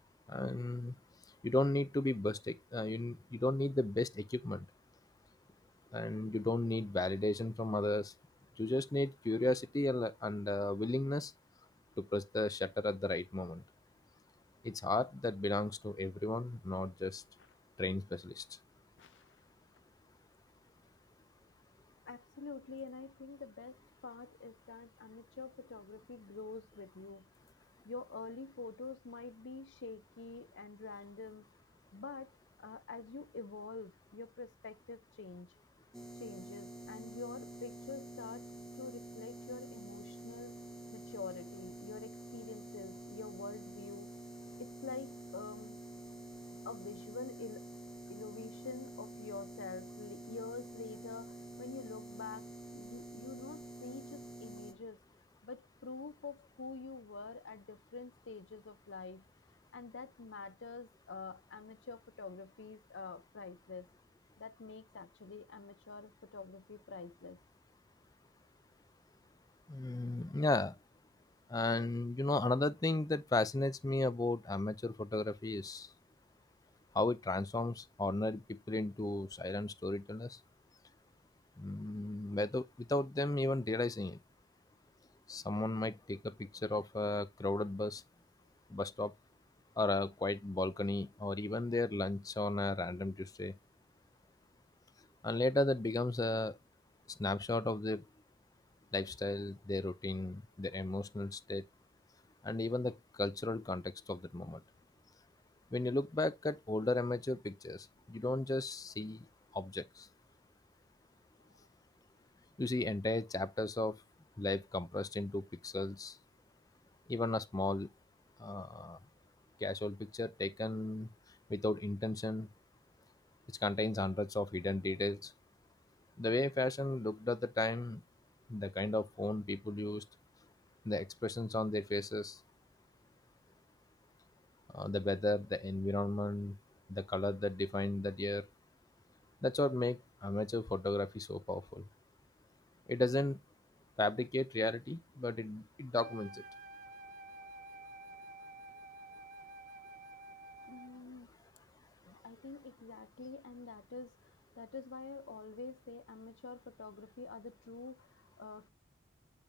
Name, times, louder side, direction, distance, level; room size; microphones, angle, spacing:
voice 1, 0.3-0.9 1.4-4.7 5.9-8.1 8.6-11.3 12.0-13.6 14.6-17.2 17.8-18.4 69.7-70.7 71.5-75.9 76.9-80.4 81.6-82.6 82.9-84.2 85.3-88.0 88.7-89.1 89.8-93.5 95.2-96.6 97.2-98.0 98.9-101.6 102.4-103.8 104.1-104.6 105.7-109.2 109.5-110.1 112.6-113.9 114.4-116.1 117.1-117.9 118.4-119.0 119.6-121.1 121.5-122.5 123.6-125.3 126.2-128.0 128.5-130.0 130.9-132.4 134.7-136.5 136.9-138.4 139.4-141.8 142.9-143.4 144.0-146.4, left 2 dB, 20° left, 0.4 m, -35 dB
voice 2, 19.0-19.4 22.1-27.3 27.8-31.5 31.9-32.3 32.6-35.5 36.2-38.4 38.8-40.5 40.9-44.1 44.6-45.8 46.6-47.7 48.1-52.4 52.7-55.0 55.4-59.3 59.7-63.9 64.4-67.4 150.7-151.3 152.1-154.2 154.6-158.7, left 4 dB, 85° left, 0.7 m, -47 dB
sound 1, 35.9-54.7, right 1 dB, 5° left, 0.8 m, -49 dB
Wind instrument woodwind instrument, 146.0-151.0, right 1 dB, 45° right, 0.5 m, -51 dB
8.9 x 5.2 x 2.6 m
head